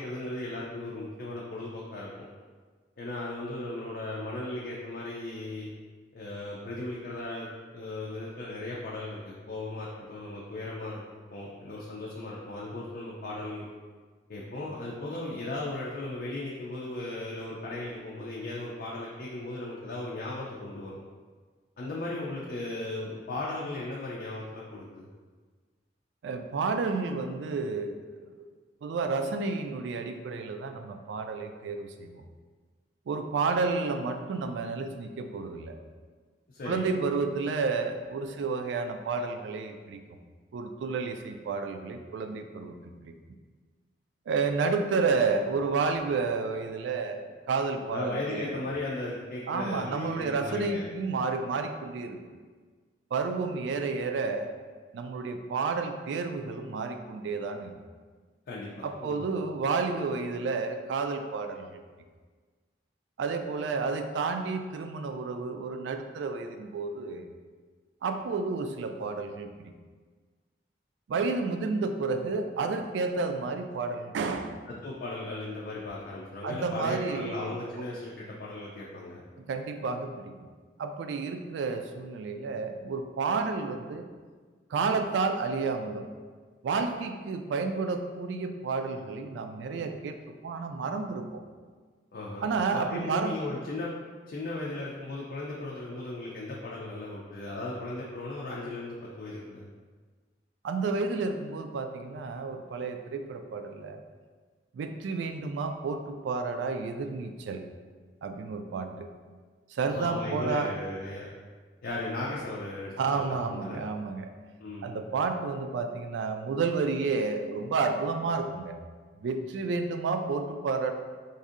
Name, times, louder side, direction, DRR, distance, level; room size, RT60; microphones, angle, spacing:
voice 1, 0.0-2.3 3.0-5.7 6.1-7.5 7.7-11.0 11.3-13.7 14.3-20.9 21.8-25.1 36.5-36.8 47.9-50.9 58.5-59.3 74.7-79.2 92.1-93.9 94.3-99.7 109.9-111.3 111.8-113.8 114.6-114.9, left 2 dB, 55° left, -5 dB, 0.4 m, -37 dB
voice 2, 26.2-28.4 28.8-32.2 33.1-35.8 36.7-40.2 40.5-42.7 43.0-43.1 44.3-48.6 49.5-52.2 53.1-54.5 54.9-57.8 58.8-61.8 63.2-67.3 68.0-69.7 71.1-74.6 76.4-77.5 79.5-80.3 80.8-84.1 84.7-86.1 86.6-90.2 90.4-91.4 92.4-93.4 100.6-104.0 104.7-107.6 108.2-109.1 109.7-110.7 113.0-114.3 114.8-118.8 119.2-120.9, right 4 dB, 80° right, 7 dB, 0.3 m, -31 dB
4.2 x 2.6 x 2.4 m, 1.5 s
head